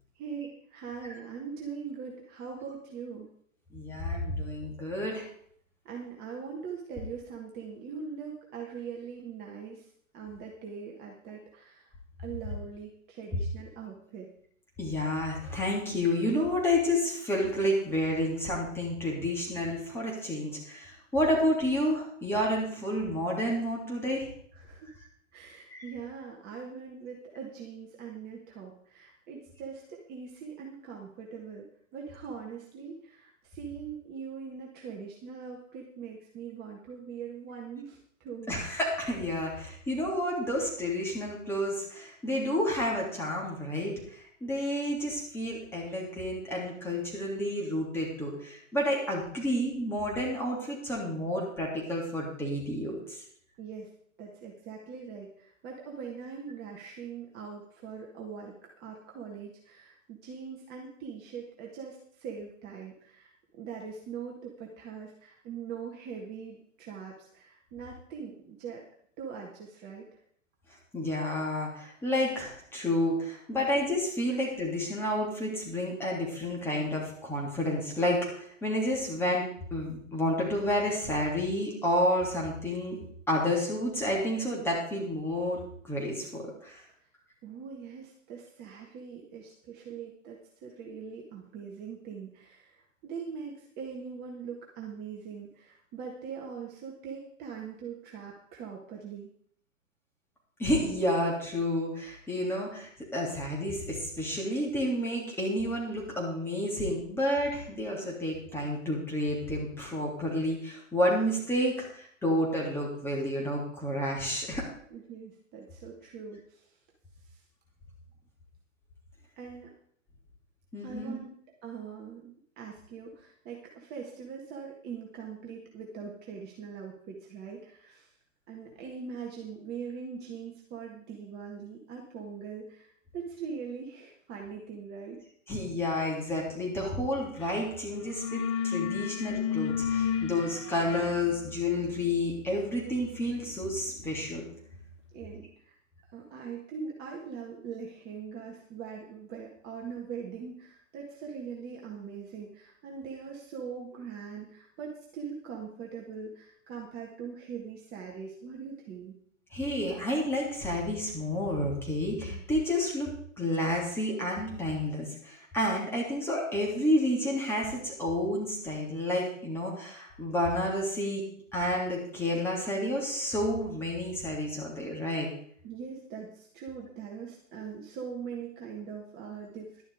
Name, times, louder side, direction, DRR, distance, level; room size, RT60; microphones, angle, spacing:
voice 1, 0.1-3.3 5.8-9.8 10.1-11.9 12.2-14.3 24.5-24.9 25.3-31.7 31.9-38.5 39.4-39.7 53.6-53.9 54.2-58.5 58.8-68.8 69.2-70.0 87.4-99.3 114.9-116.6 119.4-119.7 120.8-121.3 121.6-128.1 128.5-135.2 145.1-145.7 146.1-159.1 162.2-162.4 175.6-179.8, right 6 dB, 25° right, -1 dB, 1.7 m, -42 dB
voice 2, 3.7-5.3 14.8-24.3 25.7-25.8 38.5-53.2 70.9-79.4 79.7-83.0 83.3-85.6 85.9-86.8 100.6-114.6 120.7-121.2 135.5-144.4 159.5-163.1 163.4-171.2 171.5-175.3, left 1 dB, 5° left, -3 dB, 3.2 m, -30 dB
sound 1, 137.4-137.7 137.9-144.6, left 8 dB, 25° left, 0.4 m, -34 dB
12.0 x 11.0 x 4.9 m, 0.62 s
figure-of-eight pair, 115°, 39 cm